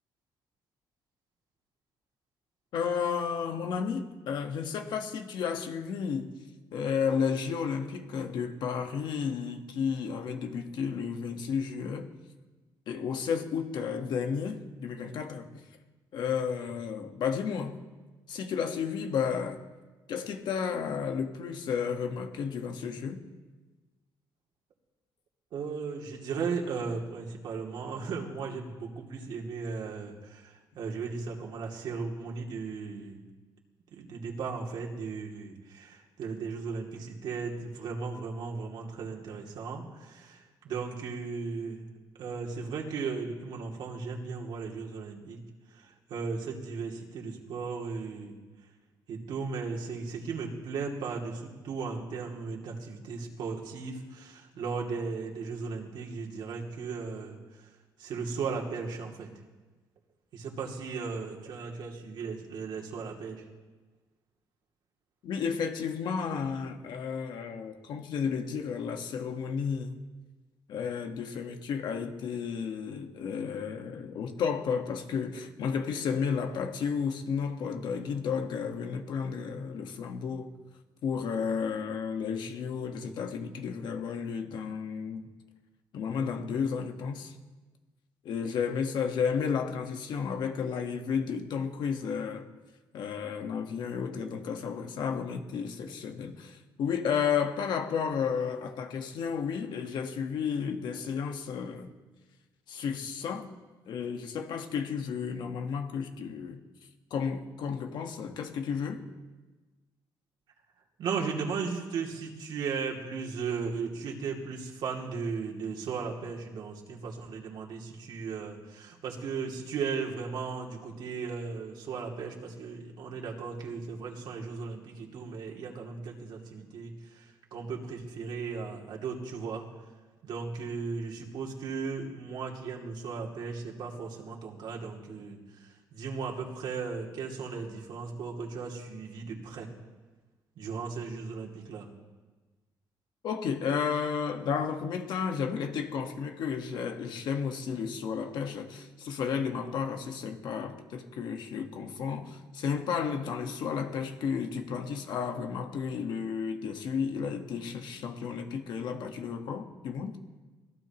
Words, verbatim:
Euh, mon ami, euh, je ne sais pas si tu as suivi euh, les Jeux olympiques de Paris qui avaient débuté le vingt-six juillet et au seize août dernier, deux mille vingt-quatre. Euh, bah dis-moi, si tu l'as suivi, bah, qu'est-ce qui t'a le plus euh, remarqué durant ce jeu? Euh, je dirais euh, principalement, moi j'ai beaucoup plus aimé, euh, euh, je vais dire ça comment, la cérémonie de, de, de départ en fait de, de- des Jeux Olympiques. C'était vraiment, vraiment, vraiment très intéressant. Donc euh, euh, c'est vrai que euh, depuis mon enfance, j'aime bien voir les Jeux Olympiques, euh, cette diversité de sports et, et tout, mais c'est ce qui me plaît par-dessus tout en termes d'activités sportives lors des, des Jeux Olympiques, je dirais que euh, c'est le saut à la perche en fait. Je ne sais pas si euh, tu as, tu as suivi les, les, les sauts à la perche. Oui, effectivement, euh, comme tu viens de le dire, la cérémonie euh, de fermeture a été euh, au top euh, parce que moi j'ai plus aimé la partie où Snoop Doggy Dogg euh, venait prendre euh, le flambeau pour euh, les J O des États-Unis qui devraient avoir lieu dans, normalement dans deux ans, je pense. Et j'ai aimé ça, j'ai aimé la transition avec l'arrivée de Tom Cruise euh, euh, en avion et autres. Donc, ça, ça a vraiment été exceptionnel. Oui, euh, par rapport euh, à ta question, oui, et j'ai suivi des séances euh, sur ça. Et je ne sais pas ce que tu veux normalement que je te... Comme, comme réponse, qu'est-ce que tu veux? Non, je demande juste si tu es plus, euh, tu étais plus fan de, de saut à la perche. Donc, c'est une façon de demander si tu, euh, parce que si tu es vraiment du côté euh, saut à la perche, parce que on est d'accord que c'est vrai que ce sont les Jeux Olympiques et tout, mais il y a quand même quelques activités qu'on peut préférer à, à d'autres, tu vois. Donc, euh, je suppose que moi qui aime le saut à la perche, c'est pas forcément ton cas. Donc, euh, dis-moi à peu près euh, quels sont les différents sports que tu as suivis de près durant ces Jeux Olympiques-là. Ok, euh, dans un premier temps, j'aimerais été confirmé que j'ai- j'aime aussi le saut à la pêche. Ce serait de ma part assez sympa. Peut-être que je confonds. C'est pas le- dans le saut à la pêche que Duplantis a vraiment pris le dessus. Il a été ch- champion olympique. Il a battu le record du monde.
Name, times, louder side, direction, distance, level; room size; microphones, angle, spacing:
voice 1, 2.7-6.3 6.7-12.1 12.9-15.6 16.1-17.8 18.3-19.6 20.1-23.2 65.2-70.0 70.7-80.5 81.0-85.3 85.9-87.3 88.2-92.5 92.9-101.9 102.7-103.5 103.8-106.6 107.1-109.0 143.2-160.2, left 6 dB, 65° left, 1.4 m, -32 dB
voice 2, 25.5-33.2 33.9-41.8 42.2-45.4 45.7-48.4 49.1-57.4 58.0-59.3 60.3-63.4 111.0-129.6 130.2-139.7 140.6-141.9, right 5 dB, 65° right, 2.6 m, -36 dB
24.5 x 19.0 x 3.0 m
cardioid pair, 160°, 8 cm